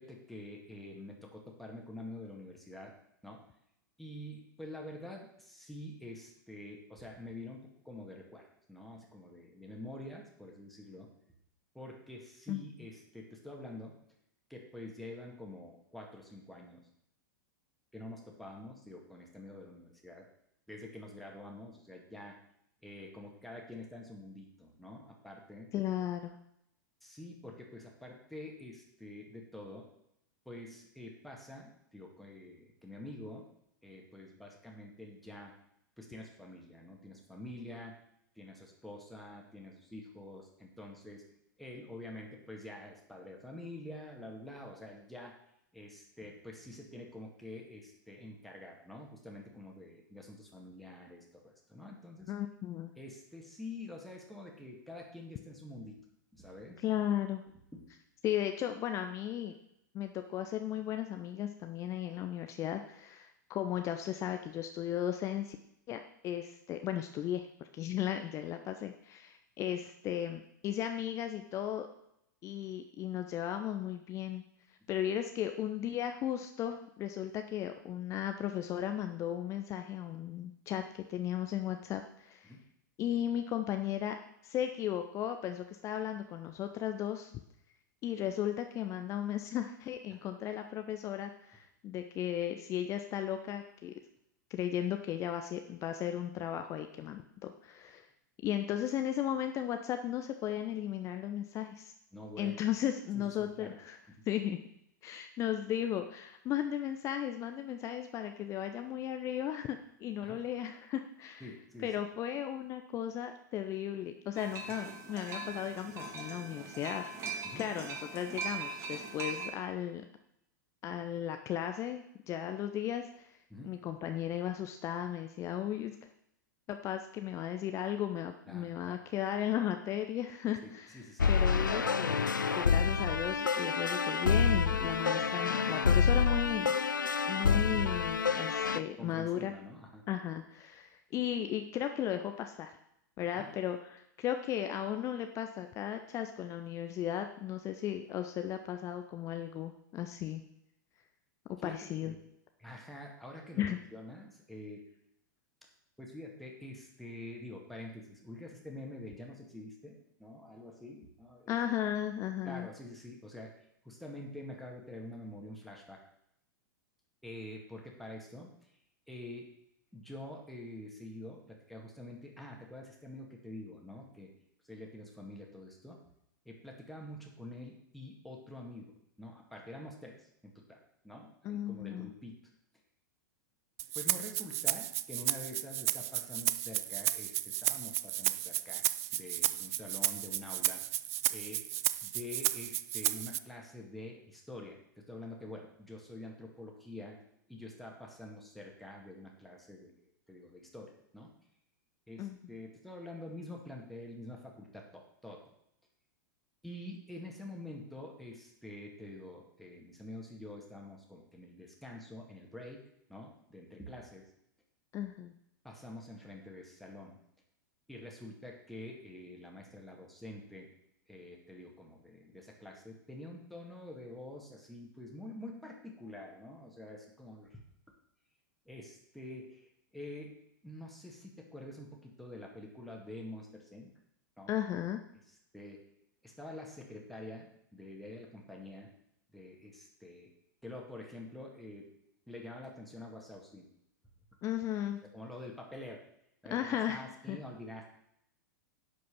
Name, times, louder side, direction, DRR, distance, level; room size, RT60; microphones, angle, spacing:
voice 1, 0.0-2.9 3.2-3.4 4.0-11.1 11.7-14.0 14.5-16.9 17.9-20.3 20.7-22.4 22.8-25.7 27.0-29.9 30.5-33.5 33.8-35.5 36.0-38.0 38.4-41.3 41.6-45.3 45.7-52.3 53.0-56.0 56.3-56.8 57.7-57.8 74.8-74.9 82.4-82.6 90.1-90.2 102.1-102.7 103.1-103.8 104.1-104.3 110.2-110.4 111.4-112.1 114.7-114.8 117.4-117.7 123.5-123.8 128.4-129.0 130.6-131.6 139.0-140.1 143.3-143.6 148.1-148.2 151.6-152.2 152.6-154.9 156.0-161.6 162.4-163.5 163.8-166.0 167.2-168.7 169.1-169.5 169.9-174.3 174.6-176.0 176.5-182.4 183.9-188.9 189.1-190.9 191.3-191.7 192.0-197.2 197.5-200.0 200.3-201.4 202.1-205.5 206.6-214.3 215.6-217.2 217.9-220.7 221.1-227.6 228.7-233.9 234.4-234.5 235.5-235.9 236.2-238.9 239.3-240.3 240.6-241.9 242.3-243.7 245.1-246.0 246.4-247.9, left 1 dB, ahead, -1 dB, 2.2 m, -47 dB
voice 2, 25.7-26.3 52.3-53.0 56.8-57.4 58.2-59.5 59.9-65.6 65.9-67.5 67.7-71.9 72.4-74.4 74.9-82.5 83.0-84.2 84.4-87.3 88.0-93.9 94.5-98.1 98.4-101.9 102.4-104.0 104.3-104.6 105.0-111.5 111.8-120.0 120.8-122.0 122.3-123.3 123.6-126.1 126.7-132.2 132.6-136.8 137.3-139.5 140.1-142.7 143.2-150.4 151.5-152.1 153.6-153.8 161.5-162.7 181.4-182.2 202.2-202.4 214.9-215.3 234.5-235.0 244.4-245.0 246.5-247.4, left 11 dB, 30° left, 7 dB, 0.7 m, -36 dB
sound 1, 114.4-119.5, right 4 dB, 25° right, 2.1 m, -41 dB
sound 2, 131.2-138.8, left 5 dB, 75° left, 0.5 m, -28 dB
Rattle (instrument), 183.8-193.4, right 15 dB, 45° right, 0.4 m, -33 dB
11.0 x 5.3 x 6.8 m, 0.75 s
figure-of-eight pair, 95°, 10 cm